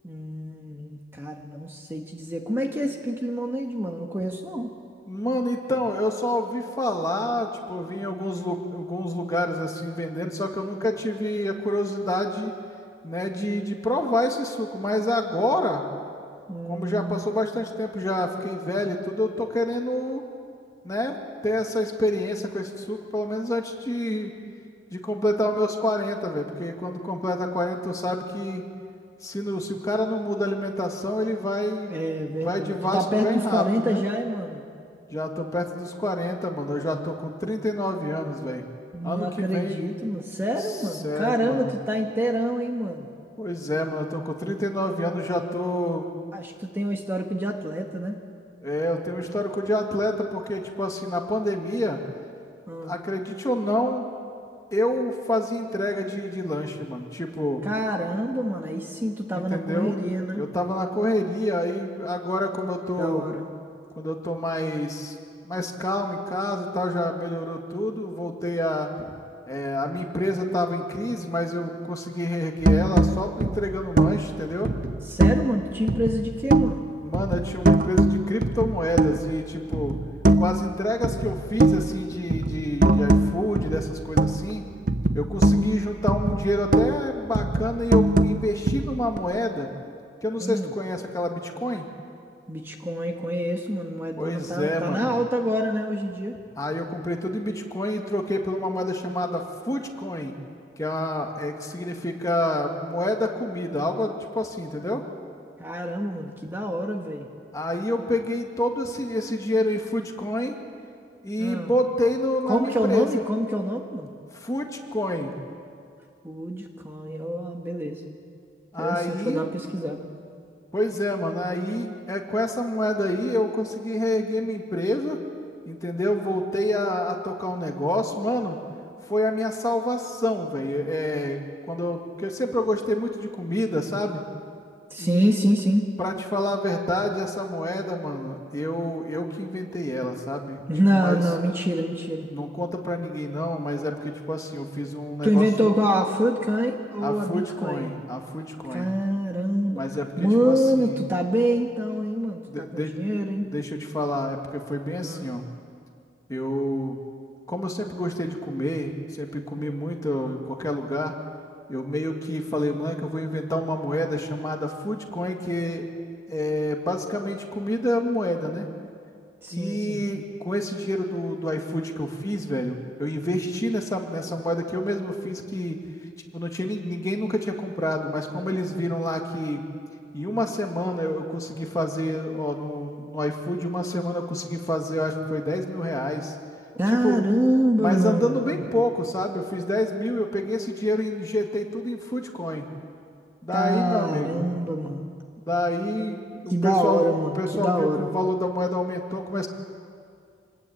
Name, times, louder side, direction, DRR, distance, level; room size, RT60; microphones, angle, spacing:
voice 1, 0.0-4.7 16.5-17.3 31.9-34.6 38.9-43.1 46.3-48.2 52.7-52.9 57.6-60.4 63.0-63.5 75.0-76.8 90.4-90.7 92.5-96.4 105.6-107.3 111.4-111.8 112.5-114.1 116.2-118.0 118.8-120.0 134.9-135.8 140.7-142.3 145.2-147.9 148.7-149.8 150.2-153.5 154.9-155.3 159.6-159.8 169.4-170.0 186.8-188.6 193.5-195.1 196.5-198.1, equal, 15° right, 2 dB, 1.4 m, -26 dB
voice 2, 5.1-12.5 13.0-15.8 16.7-20.2 20.8-21.2 21.4-24.3 24.9-28.6 29.2-32.1 32.4-34.0 35.1-38.6 39.0-39.9 41.0-41.7 43.4-46.1 48.6-52.0 52.8-54.1 54.7-57.6 59.3-60.0 60.3-63.3 64.0-65.2 65.5-69.1 69.5-74.7 77.0-79.9 80.4-84.6 85.1-89.7 90.2-91.9 94.2-95.1 96.6-100.3 100.8-105.0 107.5-110.6 111.2-113.2 114.3-115.3 118.7-119.5 120.7-125.2 125.7-128.6 129.1-131.4 131.7-134.2 135.0-135.4 136.0-140.6 141.0-141.2 142.3-145.7 147.0-148.9 149.8-150.1 150.4-151.0 152.5-153.0 153.5-155.4 156.3-157.0 157.5-161.1 161.7-165.9 166.3-168.7 169.5-175.8 176.3-179.6 180.1-186.4 186.9-187.3 187.8-192.7 193.4-194.5 195.4-197.0 197.4-199.5, left 1 dB, 20° left, 3 dB, 1.8 m, -28 dB
sound 1, 72.6-75.6 75.9-76.9 77.1-79.4 79.7-80.7 81.0-84.6 84.9-87.0 87.3-89.2, right 1 dB, 50° right, 0.7 m, -22 dB
26.5 x 20.0 x 8.7 m, 2.4 s
head